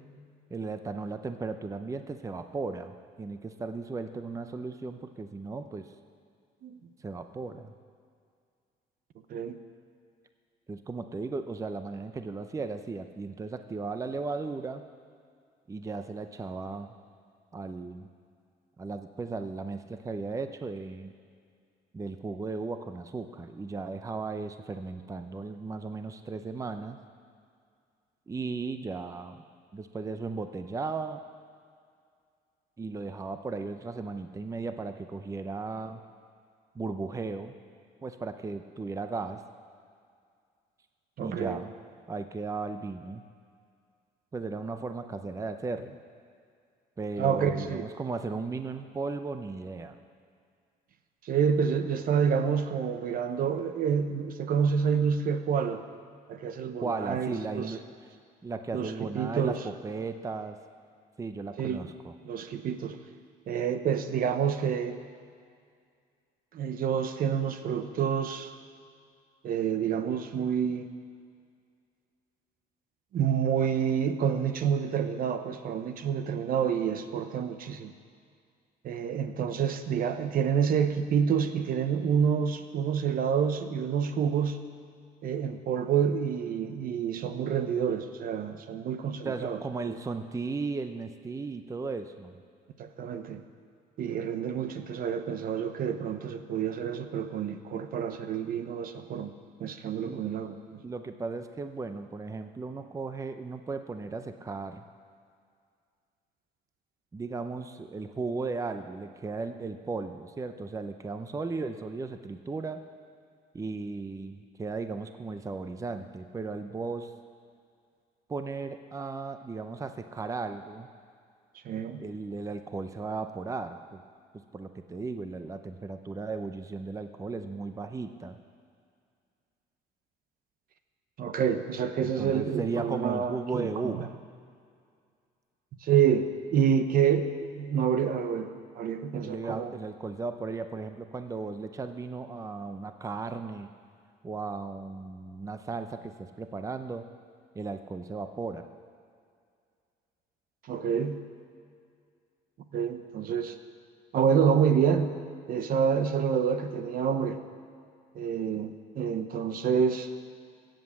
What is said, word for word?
el etanol a temperatura ambiente se evapora, tiene que estar disuelto en una solución porque si no, pues se evapora. Ok. Entonces, como te digo, o sea, la manera en que yo lo hacía era así, y entonces activaba la levadura y ya se la echaba al, a, la, pues a la mezcla que había hecho de, del jugo de uva con azúcar, y ya dejaba eso fermentando más o menos tres semanas, y ya después de eso embotellaba y lo dejaba por ahí otra semanita y media para que cogiera burbujeo, pues para que tuviera gas. Okay. Y ya, ahí quedaba el vino. Pues era una forma casera de hacerlo. Pero okay, sí. No es como hacer un vino en polvo, ni idea. Sí, pues yo estaba, digamos, como mirando, eh, ¿usted conoce esa industria Koala? La que hace el Koala, sí, la, los, la que hace el bonai, las popetas. Sí, yo la sí, conozco. Los quipitos. Eh, pues digamos que ellos tienen unos productos, eh, digamos, muy... muy con un nicho muy determinado, pues para un nicho muy determinado, y exportan muchísimo. Eh, entonces, diga, tienen ese equipitos y tienen unos, unos helados y unos jugos eh, en polvo y, y son muy rendidores, o sea, son muy concentrados. O sea, como el Sonti, el Nestí y todo eso. Exactamente, y rinden mucho. Entonces había pensado yo que de pronto se podía hacer eso, pero con licor para hacer el vino de esa forma, mezclándolo con el agua. Lo que pasa es que, bueno, por ejemplo, uno coge, uno puede poner a secar, digamos, el jugo de algo, le queda el, el polvo, ¿cierto? O sea, le queda un sólido, el sólido se tritura y queda, digamos, como el saborizante. Pero al vos poner a, digamos, a secar algo, sí. el, el alcohol se va a evaporar, pues, pues por lo que te digo, la, la temperatura de ebullición del alcohol es muy bajita. Ok, o sea que ese es el... Sería como un jugo de uva. Sí, y que no habría, habría que pensar el, cómo... el alcohol se evaporaría, por ejemplo, cuando vos le echas vino a una carne o a una salsa que estés preparando, el alcohol se evapora. Ok, ok, entonces... Ah, bueno, no, muy bien, esa, esa es la duda que tenía, hombre. Eh, entonces...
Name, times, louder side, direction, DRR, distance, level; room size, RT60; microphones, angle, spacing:
voice 1, 0.5-5.9 7.0-7.7 10.7-14.8 15.7-16.9 17.5-18.1 18.8-21.1 21.9-27.0 28.3-29.4 29.7-31.2 32.8-36.0 36.7-37.5 38.0-39.4 41.2-41.7 42.1-43.2 44.3-46.0 47.0-50.0 56.8-57.8 58.4-60.6 61.2-62.1 89.2-92.3 100.0-100.2 100.8-104.8 107.1-112.8 113.5-117.1 118.3-120.9 121.7-124.0 124.5-128.4 132.0-134.1 139.2-143.7 144.2-147.0 147.5-148.7, right 4 dB, 20° right, 8 dB, 0.6 m, -36 dB
voice 2, 41.2-41.6 47.2-47.9 51.2-55.8 56.3-57.7 58.7-59.6 61.6-61.9 62.2-63.0 63.5-65.0 66.5-68.5 69.4-70.9 73.1-77.9 78.8-84.6 85.2-90.0 92.8-93.4 94.0-99.3 99.6-100.6 121.6-122.0 131.2-134.1 135.8-138.5 138.7-139.7 150.7-151.2 152.7-153.6 154.1-155.2 155.5-157.4 158.1-160.1, right 7 dB, 60° right, 9 dB, 0.9 m, -28 dB
16.5 x 7.6 x 7.2 m, 2.2 s
cardioid pair, 110°, 17 cm